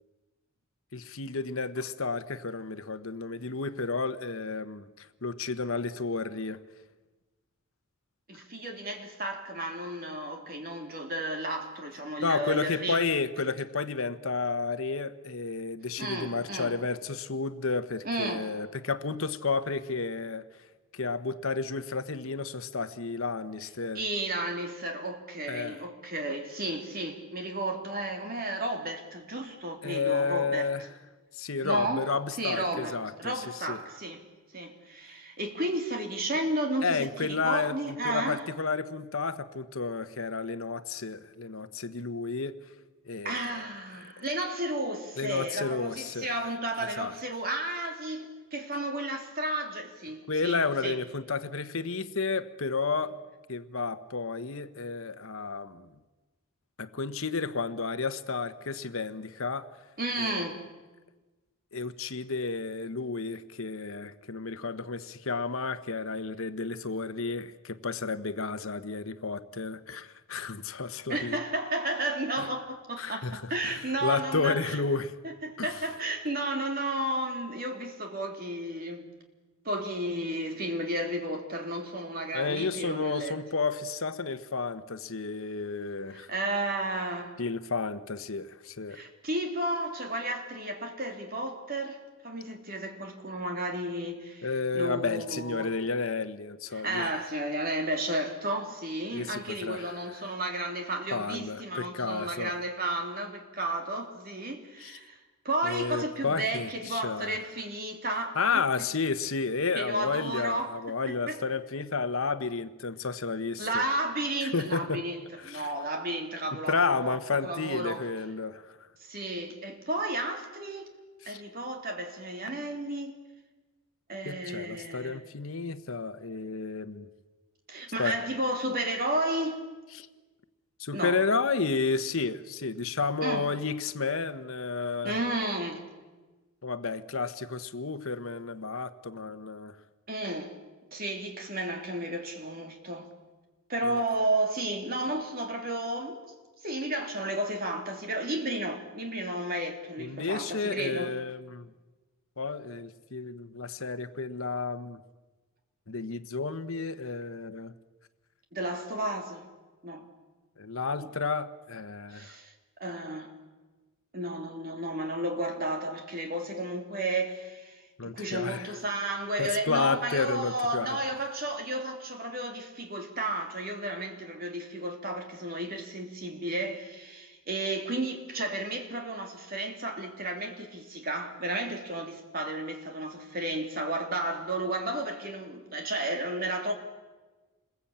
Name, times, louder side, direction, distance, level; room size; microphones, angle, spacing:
voice 1, 0.9-6.6 12.2-20.5 20.9-24.0 25.5-25.8 29.8-30.8 31.3-33.8 36.8-42.6 43.0-43.4 45.2-46.3 47.0-47.1 50.3-53.2 53.5-55.9 56.8-59.7 60.2-60.4 61.7-71.4 72.4-72.5 73.0-75.1 75.6-75.7 82.3-86.3 87.4-89.0 94.4-97.1 99.1-99.9 101.1-102.6 104.8-105.0 105.6-107.3 108.3-113.8 114.4-115.0 115.4-115.7 116.5-118.8 121.2-121.4 124.2-127.1 128.0-128.2 130.0-130.1 130.8-135.2 136.6-139.8 143.8-144.0 150.0-151.7 152.4-155.0 155.9-157.7 160.6-162.3 168.0-168.8 169.4-171.0, left 4 dB, 70° left, 1.1 m, -31 dB
voice 2, 8.3-13.0 16.0-16.7 18.0-18.5 23.9-30.7 31.6-32.0 32.4-34.2 34.5-38.4 43.2-51.0 60.0-60.6 71.1-74.8 75.2-79.1 79.6-83.4 86.1-87.4 88.9-92.0 92.2-94.5 94.7-95.7 96.7-105.2 105.4-108.6 109.7-110.7 111.3-111.4 113.6-118.0 119.0-120.9 121.3-123.2 124.1-125.2 127.7-129.6 130.9-131.2 133.2-133.5 135.0-135.8 140.1-140.5 140.9-143.1 143.7-146.2 146.6-151.1 158.5-159.5 159.8-160.1 161.0-161.1 162.1-162.5 162.8-163.3 164.1-186.7, right 1 dB, 40° right, 3.1 m, -33 dB
28.0 x 21.5 x 8.7 m
head